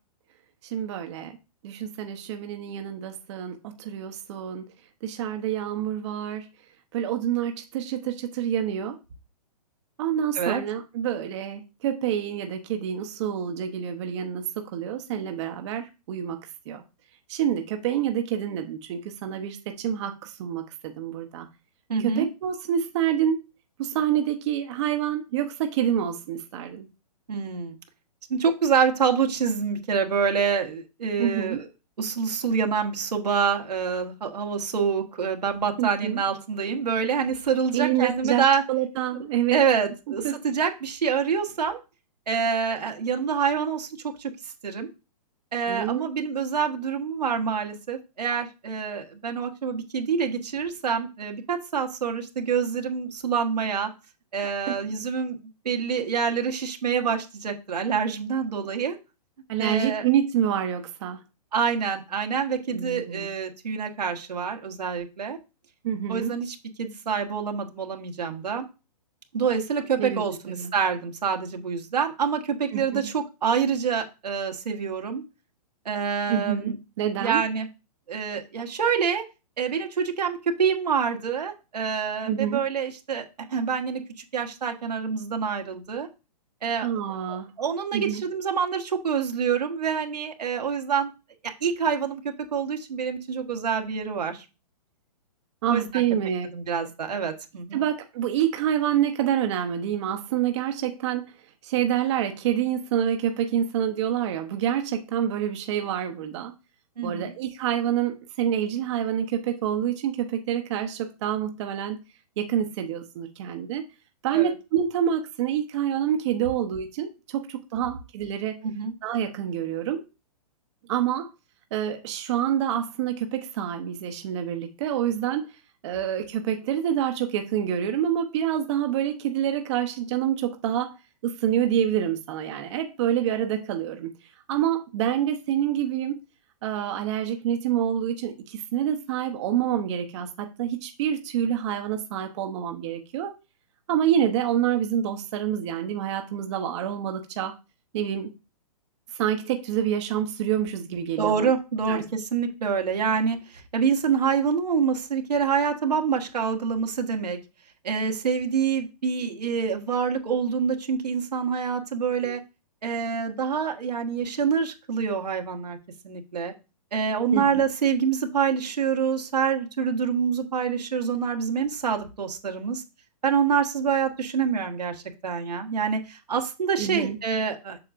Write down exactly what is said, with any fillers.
Şimdi böyle, düşünsene şöminenin yanındasın, oturuyorsun, dışarıda yağmur var, böyle odunlar çıtır çıtır çıtır yanıyor. Ondan Evet. sonra, böyle, köpeğin ya da kedin usulca geliyor, böyle, yanına sokuluyor, seninle beraber uyumak istiyor. Şimdi köpeğin ya da kedin dedim çünkü sana bir seçim hakkı sunmak istedim burada. Hı hı. Köpek mi olsun isterdin bu sahnedeki hayvan yoksa kedi mi olsun isterdin? Hımm. Şimdi çok güzel bir tablo çizdin bir kere, böyle, Hı eee, hı. usul usul yanan bir soba, eee, ha hava soğuk, eee, ben Hı battaniyenin hı. altındayım. Böyle, hani, sarılacak Elinde kendime sıcak daha çikolatan, evet. Evet, ısıtacak bir şey arıyorsam, eee, e yanımda hayvan olsun çok çok isterim. Eee, Hıı. ama benim özel bir durumum var maalesef. Eğer, eee, ben o akşamı bir kediyle geçirirsem, eee, birkaç saat sonra, işte, gözlerim sulanmaya, eee, yüzümün belli yerleri şişmeye başlayacaktır alerjimden dolayı. Alerjik Eee rinit mi var yoksa? Aynen, aynen ve kedi, Hımm. eee, tüyüne karşı var özellikle. Hı O hı. yüzden hiçbir kedi sahibi olamadım, olamayacağım da. Dolayısıyla köpek Benim de olsun öyle. isterdim sadece bu yüzden ama Hı köpekleri de hı. çok ayrıca, eee, seviyorum. Hı hı. Emm, Neden? yani, eee, ya, şöyle, eee, benim çocukken bir köpeğim vardı, Hı eee, ve, hı. böyle, işte, ben yine küçük yaştayken aramızdan ayrıldı. Eee, A! o onunla Hı hı. geçirdiğim zamanları çok özlüyorum ve, hani, eee, o yüzden ya, ilk hayvanım köpek olduğu için benim için çok özel bir yeri var. O Ah, yüzden değil köpek mi? dedim biraz da. Evet. Hı İşte, hı. bak, bu ilk hayvan ne kadar önemli, değil mi? Aslında gerçekten şey derler ya, "Kedi insanı ve köpek insanı." diyorlar ya, bu gerçekten böyle bir şey var burada. Hı Bu arada hı. ilk hayvanın, senin evcil hayvanın köpek olduğu için köpeklere karşı çok daha muhtemelen yakın hissediyorsundur kendini. Ben de Evet. bunun tam aksine ilk hayvanım kedi olduğu için çok çok daha kedilere Hı hı. daha yakın görüyorum. Ama, eee, şu anda aslında köpek sahibiyiz eşimle birlikte. O yüzden, eee, köpekleri de daha çok yakın görüyorum ama biraz daha, böyle, kedilere karşı canım çok daha ısınıyor diyebilirim sana, yani. Hep böyle bir arada kalıyorum. Ama ben de senin gibiyim. Eee, alerjik rinitim olduğu için ikisine de sahip olmamam gerekiyor aslında. Hatta hiçbir tüylü hayvana sahip olmamam gerekiyor. Ama yine de onlar bizim dostlarımız, yani, değil mi? Hayatımızda var olmadıkça, ne bileyim, sanki tekdüze bir yaşam sürüyormuşuz gibi geliyor bana. Doğru, Ne doğru. dersin? Kesinlikle öyle. Yani, ya, bir insanın hayvanı olması bir kere hayatı bambaşka algılaması demek. Eee, sevdiği bir, eee, varlık olduğunda çünkü insan hayatı, böyle, eee, daha, yani, yaşanır kılıyor hayvanlar kesinlikle. Eee, Hı hı. onlarla sevgimizi paylaşıyoruz, her türlü durumumuzu paylaşıyoruz. Onlar bizim en sadık dostlarımız. Ben onlarsız bir hayat düşünemiyorum gerçekten ya. Yani, aslında Hı şey, hı. eee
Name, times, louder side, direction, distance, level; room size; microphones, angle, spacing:
voice 1, 0.6-1.4 1.6-4.6 5.0-6.5 6.9-9.0 10.0-16.4 16.7-16.8 17.3-21.5 22.0-23.4 23.8-26.9 31.2-31.6 35.8-36.2 37.7-39.6 40.1-40.4 45.7-46.1 59.5-61.2 62.7-63.3 65.8-66.3 70.0-70.7 72.7-73.1 76.3-77.4 82.2-82.6 86.8-87.5 87.9-88.2 95.6-96.5 97.7-101.3 101.6-106.5 107.0-112.0 112.4-113.8 114.2-118.6 119.0-120.0 120.9-121.3 121.7-125.5 125.8-130.9 131.2-134.1 134.5-136.2 136.6-143.3 143.9-147.5 147.9-148.3 149.2-151.5 151.9-152.0 162.2-162.4 167.3-167.6 176.8-177.2, right 10 dB, 45° right, 0.9 m, -27 dB
voice 2, 21.9-22.3 27.3-27.8 28.3-31.7 32.0-38.6 39.5-41.8 42.3-44.3 44.6-44.9 45.5-53.9 54.3-55.4 55.6-59.0 59.6-60.0 61.5-65.4 66.1-68.7 69.3-75.2 75.8-76.8 77.2-77.7 78.1-79.2 79.6-84.0 84.3-86.1 86.6-86.9 87.6-91.1 91.6-94.4 95.7-96.0 96.5-97.8 107.0-107.3 114.3-114.5 118.6-118.9 151.2-157.4 157.8-162.4 162.8-165.8 166.0-166.5 166.9-172.8 173.2-177.8, right 6 dB, 85° right, 1.4 m, -26 dB
7.7 x 6.2 x 2.5 m
hypercardioid pair, 140°, 20 cm